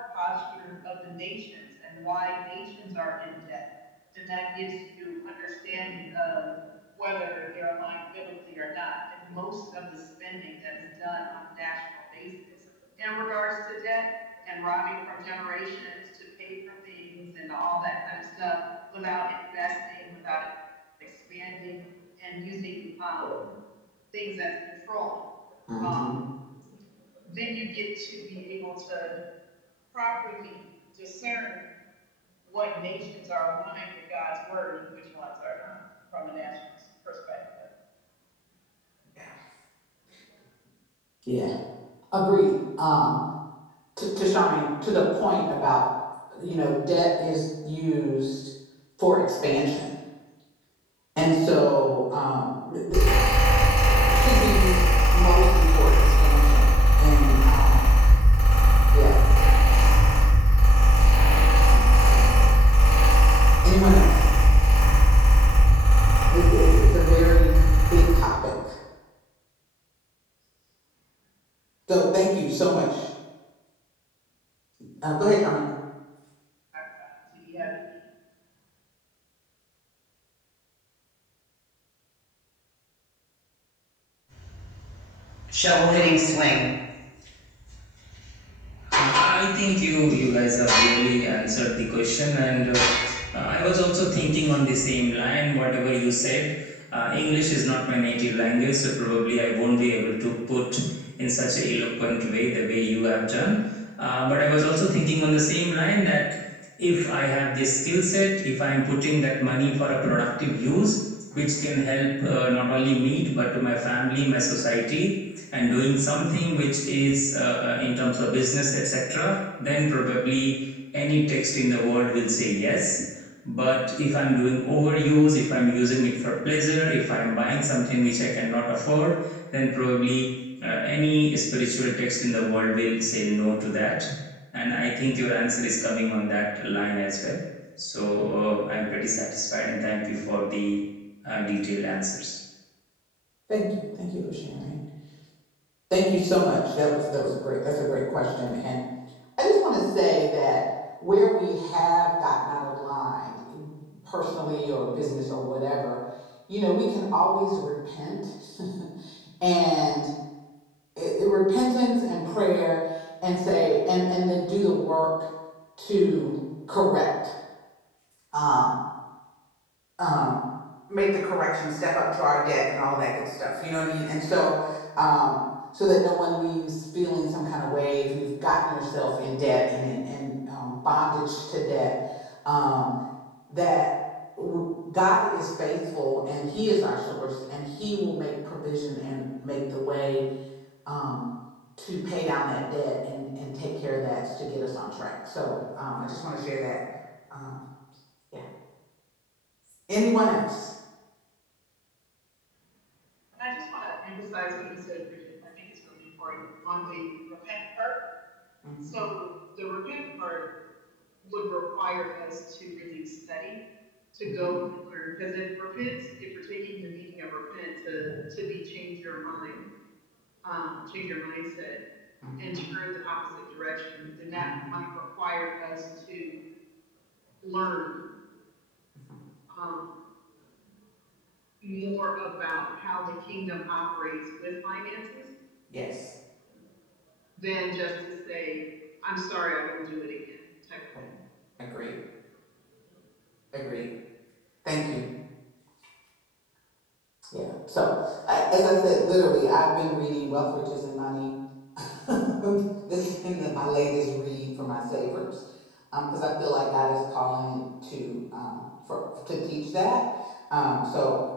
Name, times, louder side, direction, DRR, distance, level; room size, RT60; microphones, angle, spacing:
voice 1, 0.0-3.7 4.1-6.7 7.0-12.6 13.0-14.1 14.5-20.4 21.0-23.5 24.1-25.3 25.8-26.3 26.6-26.8 27.2-29.2 29.9-31.7 32.4-35.8 36.1-37.7 76.7-78.0 203.3-208.0 208.8-210.5 211.2-213.6 214.1-219.7 220.4-221.8 222.4-226.4 227.4-228.0 229.5-229.9 230.7-230.8 231.6-235.3 236.5-236.6 237.4-238.7 239.0-240.4 240.7-240.8 241.1-241.2, right 2 dB, 55° right, -1 dB, 0.5 m, -35 dB
voice 2, 25.7-26.2 39.2-39.3 41.3-41.6 42.1-43.2 44.0-45.8 46.3-48.4 49.0-49.8 51.2-53.1 54.1-56.7 57.0-57.9 58.9-59.2 61.7-62.5 63.6-64.3 66.3-67.6 67.9-68.8 71.9-73.1 75.0-75.7 111.3-111.4 143.5-144.8 145.9-148.8 149.4-150.6 151.0-153.8 154.1-156.0 156.5-158.7 159.0-160.1 161.0-162.8 163.2-165.1 165.8-166.4 166.7-167.1 168.3-168.8 170.0-170.4 170.9-175.4 175.7-181.9 182.4-182.9 183.5-183.9 184.4-190.2 190.9-191.3 191.8-196.8 197.3-197.6 198.3-198.4 199.9-200.7 208.6-209.0 222.2-222.7 224.3-224.5 235.7-236.0 241.7-242.0 243.5-243.8 244.6-245.0 247.3-251.3 251.8-252.6 252.9-255.4 255.9-258.6 258.9-259.0 259.3-260.0 260.5-261.2, right 1 dB, 5° right, -9 dB, 0.9 m, -25 dB
Mechanical fan, 52.9-68.2, equal, 35° left, 1.3 m, -16 dB
sound 1, 84.5-84.9 85.4-86.7 88.3-88.4 88.7-89.6 90.1-90.3 90.7-91.2 91.8-91.9 92.7-95.0, equal, 20° left, 0.7 m, -22 dB
voice 3, 88.8-106.4 106.8-111.0 111.3-123.0 123.4-130.3 130.6-134.1 134.5-137.4 137.8-140.8 141.2-142.4, right 1 dB, 60° left, -12 dB, 0.7 m, -24 dB
2.7 x 2.0 x 2.4 m, 1.1 s
head